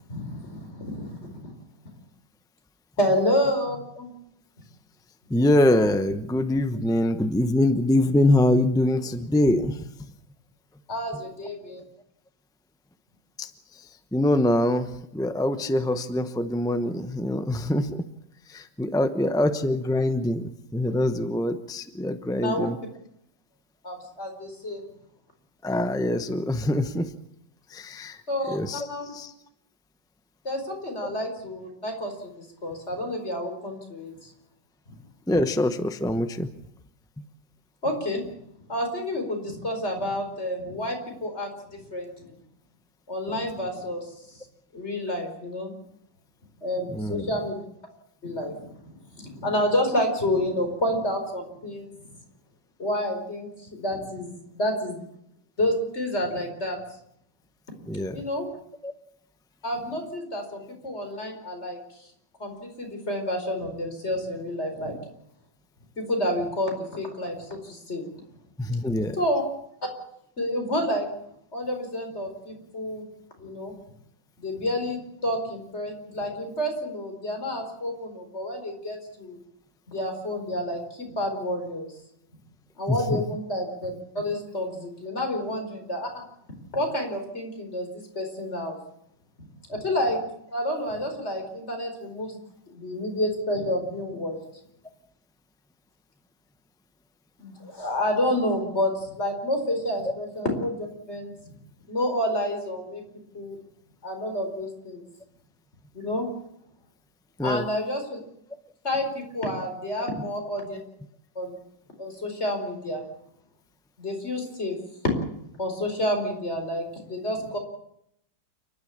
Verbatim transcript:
Hello. Yeah, good evening, good evening, good evening. How are you doing today? How's your day been? You know now, we're out here hustling for the money, you know. we out we're out here grinding. Yeah, that's the word. We are Now, grinding. as, as they say. Ah yeah, so So, um, yes. there's something I'd like to like us to discuss. I don't know if you are open to it. Yeah, sure, sure, sure. I'm with you. Okay. I was thinking we could discuss about um, why people act differently online versus real life. You know, um, social media, real life. And I would just like to, you know, point out some things why I think that is that is those things are like that. Yeah. You know, I've noticed that some people online are like completely different version of themselves in real life, like people that we call the fake life, so to say. Yeah. So one like hundred percent of people, you know, they barely talk in per like in person. Oh, they are not outspoken. Oh, but when it gets to their phone, they are like keypad warriors. And what they even type, they're always toxic. You now be wondering that ah, what kind of thinking does this person have? I feel like I don't know. I just feel like internet removes the immediate pressure of being watched. I don't know, but like no facial expression, no judgment, no all eyes on me people, and all of those things, you know. Yeah. And I just feel shy people are they have more audience on on social media. They feel safe on social media, like they just come.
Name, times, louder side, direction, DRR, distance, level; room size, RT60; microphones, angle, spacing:
voice 1, 0.1-1.1 1.4-1.5 3.0-4.1 10.9-11.8 22.4-22.7 23.8-24.8 28.3-29.1 30.4-34.3 34.9-35.0 37.8-38.2 38.7-42.4 43.1-44.5 44.7-45.7 46.6-47.6 48.2-51.9 52.8-55.0 55.6-56.8 58.1-58.5 59.6-61.8 62.4-64.9 66.0-68.1 69.2-69.4 70.4-71.1 71.5-73.1 73.4-73.7 74.4-79.4 79.9-81.9 82.7-86.2 86.7-88.8 89.7-90.2 90.5-92.4 92.7-94.4 97.4-101.5 101.9-103.0 103.3-103.6 104.0-105.0 105.9-106.3 107.4-108.2 108.8-110.8 111.3-111.6 112.0-113.0 114.0-114.8 115.6-117.6, left 1 dB, 35° left, 3 dB, 5.1 m, -29 dB
voice 2, 5.3-9.8 13.4-13.5 14.1-18.0 18.5-22.8 25.6-27.1 27.7-28.2 28.5-28.9 29.1-29.3 35.3-36.5 46.9-47.3 57.9-58.2 58.8-58.9 68.6-69.2 82.9-83.2 107.4-107.6, left 1 dB, 5° left, 10 dB, 0.4 m, -24 dB
29.0 x 12.0 x 8.7 m, 0.75 s
omnidirectional pair, 2.1 m